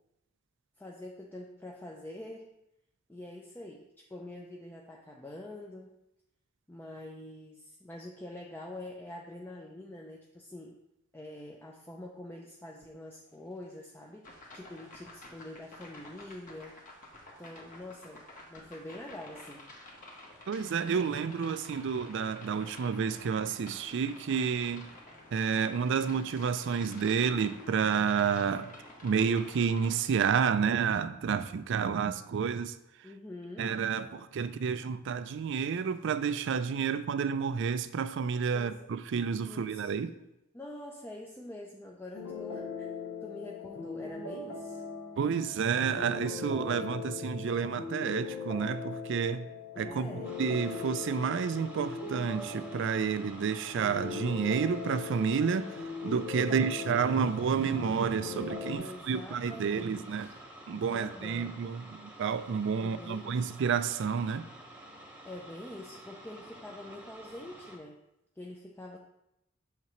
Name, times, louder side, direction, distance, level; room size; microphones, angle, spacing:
voice 1, 0.8-2.5 3.1-5.9 6.7-10.8 11.1-16.8 17.4-18.2 18.5-19.6 33.0-33.8 38.5-38.8 39.5-39.9 40.5-43.0 43.2-44.8 49.9-50.4 56.4-57.2 58.8-60.4 60.9-61.6 62.8-63.5 65.3-68.0 68.4-69.0, left 1 dB, 10° left, 0.5 m, -45 dB
sound 1, 14.2-30.0, left 1 dB, 40° left, 1.3 m, -50 dB
voice 2, 20.5-24.9 25.3-28.7 29.0-32.7 33.6-40.1 45.2-49.5 49.8-55.7 56.0-60.3 60.7-64.5, right 6 dB, 65° right, 0.4 m, -30 dB
sound 2, 42.1-58.8, left 5 dB, 70° left, 0.8 m, -40 dB
sound 3, 50.2-67.8, right 1 dB, 5° right, 1.0 m, -50 dB
6.7 x 5.7 x 3.0 m
head